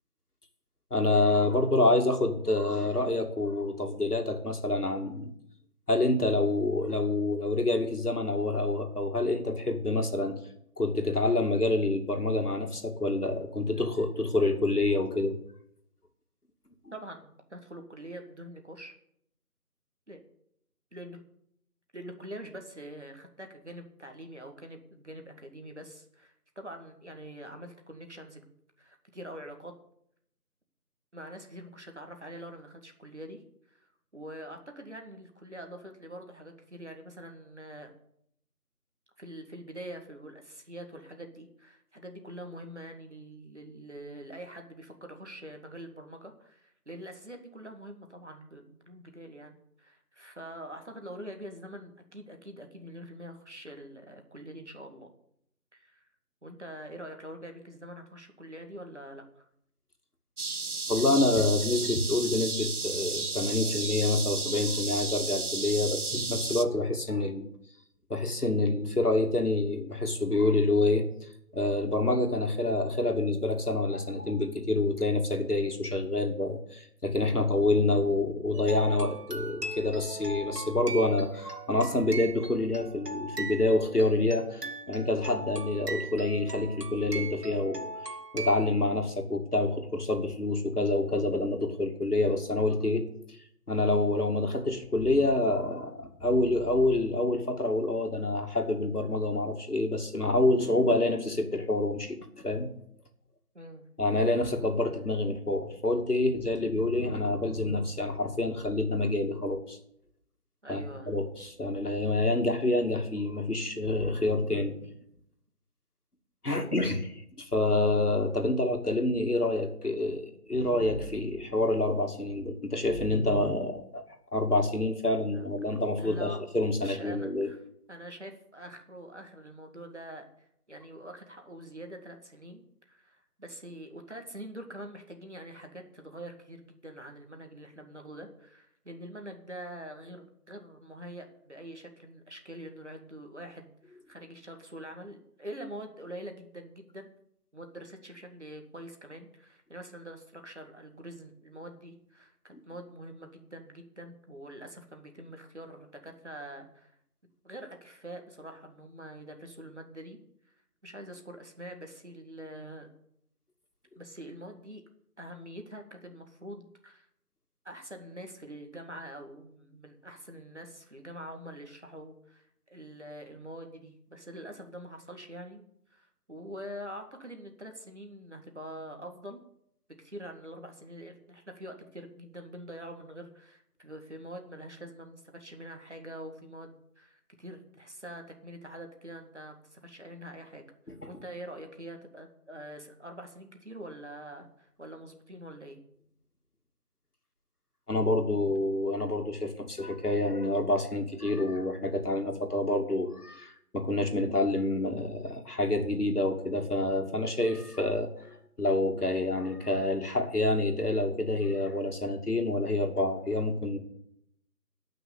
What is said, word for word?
أنا برضو لو عايز أخد آه، رأيك وتفضيلاتك مثلا عن هل أنت لو لو لو رجع بيك الزمن أو أو أو هل أنت تحب مثلا كنت تتعلم مجال البرمجة مع نفسك ولا كنت تدخل تدخل الكلية وكده؟ طبعا كنت هدخل الكلية بدون نقاش. ل- لأن لأن الكلية مش بس خدتها كجانب تعليمي أو جانب جانب أكاديمي بس. طبعا يعني عملت كونكشنز كتير أوي، علاقات مع ناس كتير ما كنتش هتعرف عليها لو أنا ما دخلتش الكلية دي. وأعتقد يعني إن الكلية أضافت لي برضه حاجات كتير، يعني مثلا في ال- في البداية في الأساسيات والحاجات دي. الحاجات دي كلها مهمة يعني لل- لل- لأي حد بيفكر يخش مجال البرمجة، لأن الأساسيات دي كلها مهمة طبعا ب- بدون جدال يعني. فأعتقد لو رجع بيا الزمن أكيد أكيد أكيد مليون في المية هخش ال- الكلية دي إن شاء الله. وأنت إيه رأيك لو رجع بيك الزمن هتخش الكلية دي ولا لأ؟ والله أنا بنسبة تقول بنسبة آه، ثمانين في المية مثلا أو سبعين في المية عايز أرجع الكلية، بس في نفس الوقت بحس إن ال... بحس إن ال- في رأي تاني بحسه بيقول اللي هو إيه، آه، البرمجة كان آخرها آخرها بالنسبة لك سنة ولا سنتين بالكتير وتلاقي نفسك دايس وشغال بقى. لكن إحنا طولنا و... وضيعنا وقت كده. بس بس برضو أنا أنا أصلا بداية دخولي ليها في ال... في البداية واختياري ليها، يعني كذا حد قال لي لا، ادخل أي خليك في الكلية اللي أنت فيها و... وتعلم مع نفسك وبتاع وخد كورسات بفلوس وكذا وكذا بدل ما تدخل الكلية. بس أنا قلت إيه، أنا لو لو ما دخلتش الكلية اول اول اول فتره اقول اه ده انا حابب البرمجه وما اعرفش ايه، بس مع اول صعوبه الاقي نفسي سبت الحوار ومشيت، فاهم؟ مم. يعني الاقي نفسي كبرت دماغي من الحوار، فقلت ايه زي اللي بيقول ايه، انا بلزم نفسي، انا حرفيا خليت ده مجالي خلاص. يعني أيوه. خلاص، يعني لا ينجح فيه ينجح فيه، مفيش آه، خيار تاني. ف طب انت لو تكلمني ايه رايك، ايه رايك في حوار الاربع سنين ده؟ انت شايف ان انت اربع سنين فعلا ولا انت المفروض لا، اخرهم مش سنتين أنا. ولا ايه؟ أنا شايف آخره آخر الموضوع ده، يعني واخد حقه زيادة ثلاث سنين. بس والثلاث سنين دول كمان محتاجين يعني حاجات تتغير كتير جدا عن المنهج اللي احنا بناخده ده. لأن المنهج ده غير غير مهيأ بأي شكل من الأشكال إنه يعد واحد خارج يشتغل في سوق العمل، إلا مواد قليلة جدا جدا وما اتدرستش بشكل كويس كمان. يعني مثلا ده ستراكشر الجوريزم، المواد دي كانت مواد مهمة جدا جدا، وللأسف كان بيتم اختيار دكاترة غير أكفاء بصراحة إن هم يدرسوا المادة دي. مش عايز أذكر أسماء، بس بس المواد دي أهميتها كانت المفروض أحسن الناس في الجامعة أو من أحسن الناس في الجامعة هم اللي يشرحوا ال- المواد دي. بس للأسف ده ما حصلش يعني. وأعتقد إن الثلاث سنين هتبقى أفضل بكتير عن الأربع سنين، لأن إحنا في وقت كتير جدا بنضيعه من غير في في مواد ملهاش لازمة، ما بنستفادش منها حاجة، وفي مواد كتير تحسها تكملة عدد كده انت ما بتستفادش منها اي حاجة. وانت ايه رأيك، هي هتبقى آه، س- اربع سنين كتير ولا ولا مظبوطين ولا ايه؟ انا برضو انا برضو شايف نفس الحكايه، ان اربع سنين كتير، واحنا جت علينا فتره برضو ما كناش بنتعلم آه، حاجات جديده وكده. ف- فانا شايف آه، لو ك يعني كالحق يعني يتقال او كده، هي ولا سنتين ولا هي اربعه، هي ممكن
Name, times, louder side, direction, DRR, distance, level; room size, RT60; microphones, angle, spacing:
voice 1, 0.9-5.3 5.9-10.4 10.8-15.4 60.9-67.5 68.1-71.1 71.5-87.9 88.3-93.0 93.7-102.7 104.0-109.8 110.7-114.8 116.4-124.0 124.3-127.5 152.5-152.6 197.9-213.8, left 2 dB, 75° left, 5 dB, 2.5 m, -27 dB
voice 2, 16.9-18.9 20.1-20.2 20.9-21.2 21.9-28.5 28.8-29.7 31.1-33.4 33.7-33.9 34.1-37.9 39.2-55.1 55.7-56.1 56.4-59.5 103.5-103.9 110.6-111.2 116.5-117.0 125.1-125.5 126.0-126.4 126.8-127.6 127.9-130.3 130.7-147.1 147.5-156.9 157.4-160.2 160.8-162.9 164.0-164.8 165.2-167.1 167.6-175.6 175.9-179.4 180.0-190.6 191.1-195.8, right 1 dB, 50° right, 4 dB, 2.1 m, -45 dB
sound 1, 60.4-66.6, right 4 dB, 70° right, 1.0 m, -33 dB
sound 2, 78.5-88.7, right 2 dB, 90° right, 2.5 m, -39 dB
17.5 x 6.1 x 7.0 m, 0.71 s
figure-of-eight pair, 180°, 46 cm